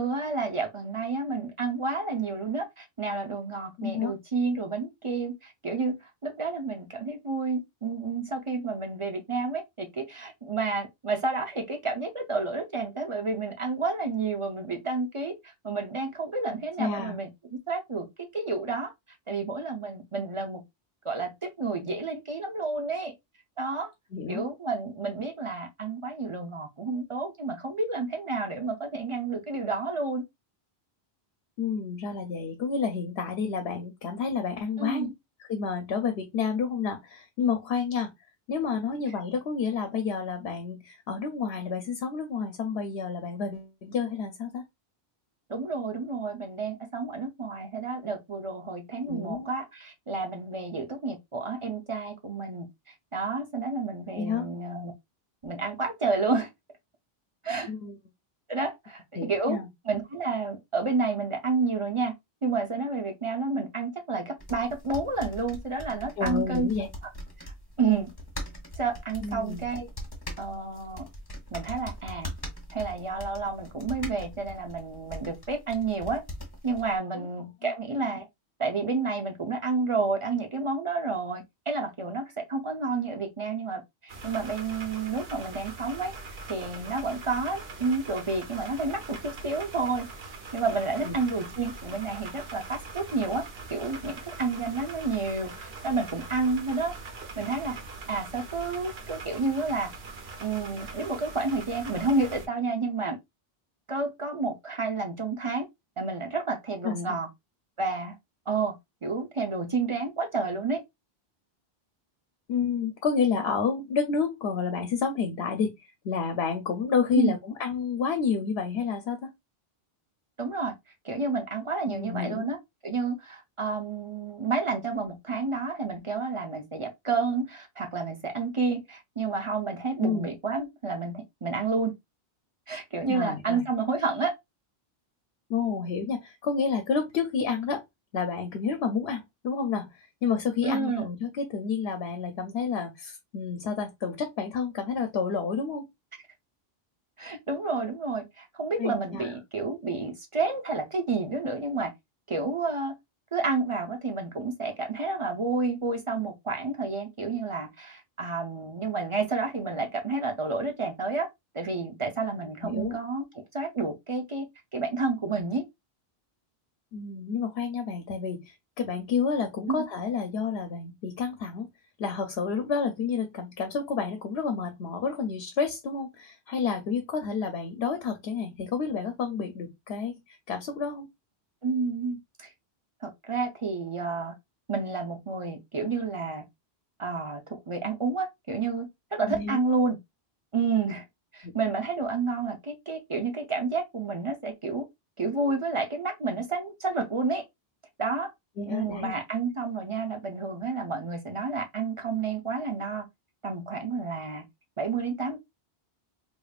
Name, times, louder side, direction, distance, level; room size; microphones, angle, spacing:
voice 1, 0.0-15.3 15.6-17.3 17.7-18.9 19.3-20.6 21.0-23.1 23.6-23.9 24.3-30.2 34.8-35.1 45.5-52.7 53.1-54.9 55.4-56.5 57.4-57.7 58.5-59.6 59.9-62.1 62.4-66.7 67.4-67.5 67.8-68.1 68.8-69.9 70.4-71.1 71.5-72.3 72.7-76.2 76.6-78.3 78.6-86.1 86.5-90.1 90.5-93.4 93.7-96.9 97.4-97.8 98.1-99.9 100.4-103.2 103.9-105.7 106.0-107.3 107.8-108.1 108.5-108.8 109.0-110.8 117.1-117.4 120.4-120.7 121.0-122.6 122.8-131.9 132.7-134.3 140.6-141.1 147.2-151.9 152.3-152.9 153.3-161.3 161.5-163.2 163.5-164.5 164.7-165.7 169.7-169.8 181.6-182.5 183.0-184.3 184.7-186.4 187.0-188.9 189.1-190.0 190.5-191.0 191.3-194.8 195.2-197.4 198.0-198.3 198.7-203.0 203.4-204.4 204.8-205.4, right 4 dB, 35° right, 0.6 m, -30 dB
voice 2, 3.8-4.2 16.5-17.2 24.1-24.5 31.6-35.1 35.5-38.1 38.5-44.6 49.1-49.5 54.2-54.5 57.7-58.0 59.2-59.7 66.2-66.9 69.2-69.7 77.1-77.2 91.0-91.2 106.8-107.2 112.5-119.3 121.9-122.5 130.0-130.3 133.1-133.6 135.5-137.8 138.1-145.8 148.8-149.3 162.6-163.0 166.9-171.7 172.0-181.1 189.3-189.6 191.4-191.5 198.6-199.1, left 6 dB, 80° left, 0.9 m, -30 dB
sound 1, 64.4-76.9, equal, 25° left, 1.1 m, -41 dB
sound 2, 84.1-102.5, right 3 dB, 75° right, 1.1 m, -42 dB
4.8 x 2.7 x 2.4 m
omnidirectional pair, 1.1 m